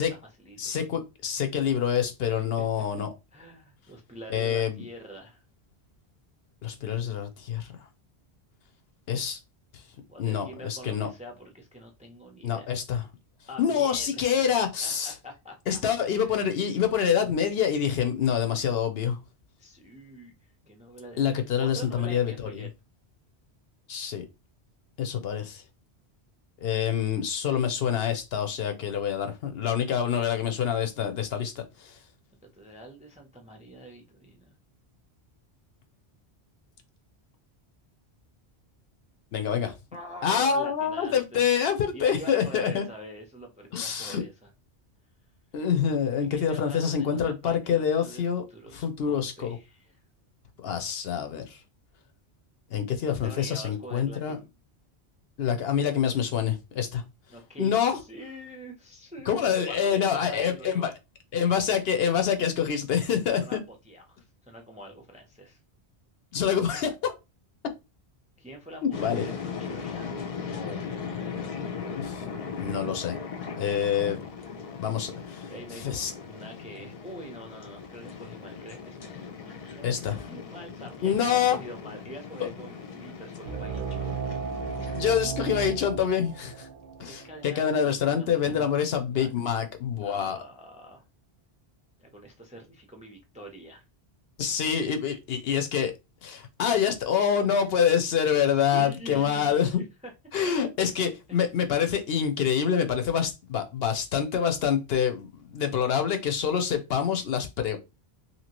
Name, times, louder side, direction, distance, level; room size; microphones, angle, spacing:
voice 1, 0.0-0.7 2.3-2.5 3.3-5.4 10.1-12.7 13.5-15.6 16.1-16.5 19.6-22.7 32.4-34.6 39.9-41.4 41.9-44.5 46.2-50.0 53.1-54.5 57.3-60.9 63.4-65.6 68.4-71.0 73.6-73.7 75.5-79.9 80.3-84.2 84.6-84.7 87.0-89.3 90.0-91.0 92.0-93.9 98.3-100.1 101.3-101.5, right 1 dB, 10° right, 0.4 m, -45 dB
voice 2, 0.6-3.1 4.3-4.8 6.6-7.7 9.1-9.4 10.2-11.1 12.4-13.0 13.6-15.1 15.7-19.2 21.2-22.7 23.9-24.3 25.0-25.6 26.6-32.0 39.3-39.7 40.2-42.8 43.7-44.2 45.5-48.4 48.7-49.6 50.6-51.6 52.7-54.4 55.4-57.0 57.6-58.0 59.3-60.9 61.3-63.6 66.3-67.1 68.8-69.3 71.9-72.2 72.5-73.2 73.6-74.2 74.8-75.5 75.8-76.1 79.8-80.2 81.0-81.6 84.9-86.7 87.0-90.4 94.4-95.9 96.2-99.8 100.3-107.8, left 8 dB, 70° left, 0.8 m, -26 dB
sound 1, 68.9-85.1, left 6 dB, 50° left, 0.4 m, -38 dB
sound 2, 83.4-88.5, right 6 dB, 60° right, 0.6 m, -35 dB
2.8 x 2.7 x 2.9 m
omnidirectional pair, 1.1 m